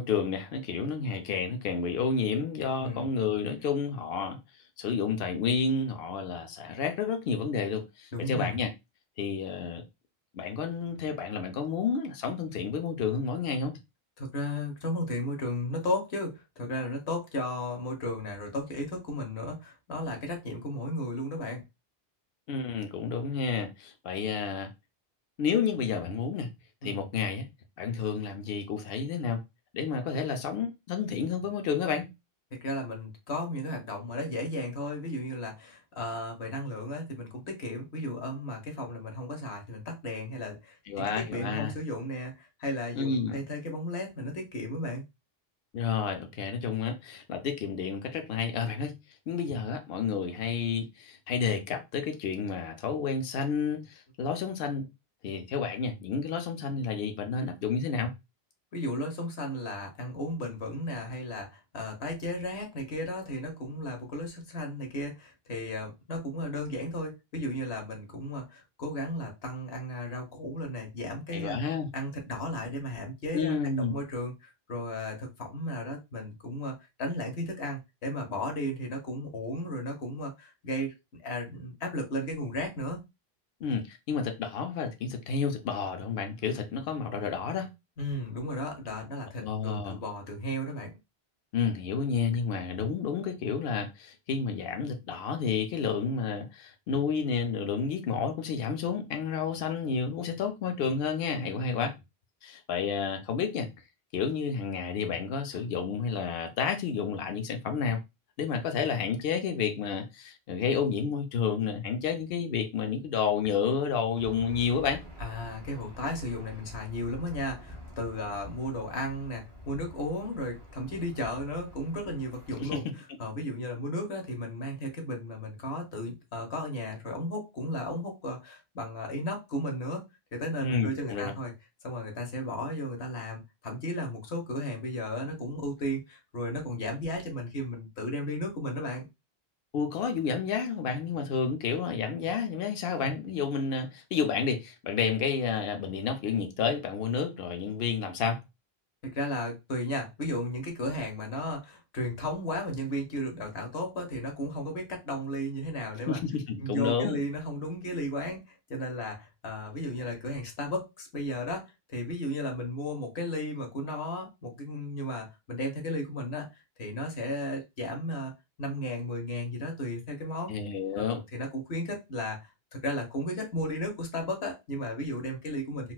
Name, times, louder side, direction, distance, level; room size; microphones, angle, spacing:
voice 1, 0.0-4.4 4.8-8.7 9.2-9.8 10.3-13.8 22.5-24.7 25.4-26.5 26.8-27.5 27.8-29.4 29.7-32.1 40.9-41.7 42.9-43.4 45.7-48.9 49.3-54.9 55.2-58.1 71.3-71.9 73.3-74.0 83.6-87.7 89.4-90.0 91.5-101.9 102.4-103.7 104.1-108.0 108.4-115.0 122.6-122.8 130.6-131.3 139.7-148.4 156.1-157.2 170.5-171.2, left 6 dB, 75° left, 0.8 m, -30 dB
voice 2, 8.1-8.6 14.2-21.6 26.8-27.1 32.5-45.0 58.7-71.6 71.9-83.0 88.0-91.0 101.5-101.9 115.2-122.8 123.2-130.0 130.3-131.5 131.8-139.1 149.0-156.2 156.6-166.5 166.8-168.3 168.6-170.5 171.0-175.9, left 1 dB, 90° left, 1.1 m, -34 dB
Aircraft / Engine, 114.2-122.7, left 1 dB, 25° right, 1.0 m, -47 dB
4.0 x 2.2 x 2.2 m
omnidirectional pair, 1.0 m